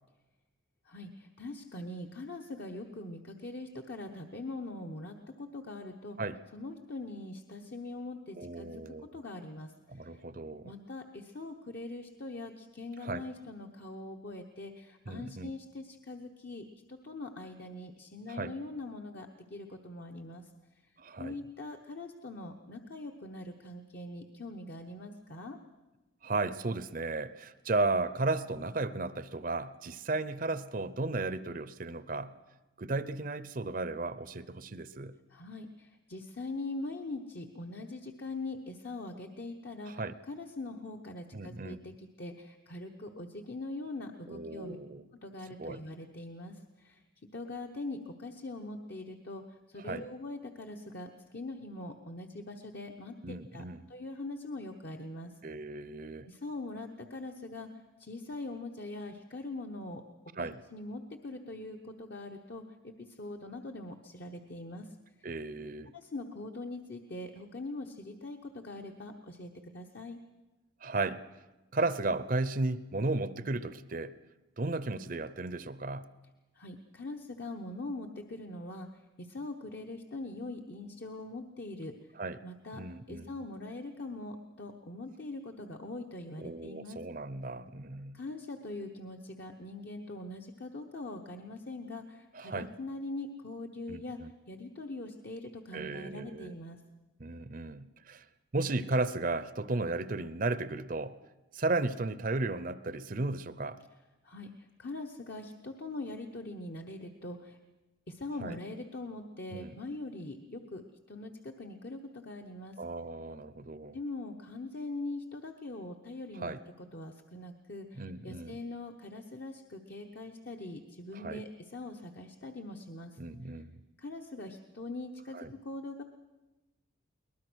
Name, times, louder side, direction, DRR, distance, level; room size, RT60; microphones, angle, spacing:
voice 1, 0.8-6.2 6.5-10.2 10.6-20.5 21.2-25.6 35.3-39.9 40.3-44.8 45.2-47.0 47.3-55.3 56.2-60.0 60.4-65.3 65.9-70.2 76.5-82.1 82.4-87.0 88.1-94.2 94.5-96.8 104.2-107.6 108.1-112.8 113.9-123.2 124.0-126.0, left 2 dB, 50° left, 2 dB, 1.0 m, -42 dB
voice 2, 8.3-9.1 9.9-10.7 13.0-13.2 15.1-15.5 18.3-18.5 21.0-21.4 26.2-32.3 32.8-35.2 40.0-40.1 41.3-41.9 44.3-45.0 45.6-45.8 49.8-50.0 53.2-53.9 55.4-56.3 60.4-60.6 65.2-65.9 70.8-71.2 71.7-74.1 74.6-76.1 82.2-82.4 82.7-83.3 86.4-88.2 92.3-92.7 93.9-94.3 95.7-96.5 97.2-98.2 98.5-101.1 101.5-103.8 108.4-108.6 109.5-109.7 112.8-114.0 116.4-116.6 118.0-118.6 121.1-121.4 123.2-123.8 125.3-125.5, right 2 dB, 40° right, 15 dB, 0.6 m, -34 dB
22.5 x 19.5 x 6.3 m, 1.1 s
head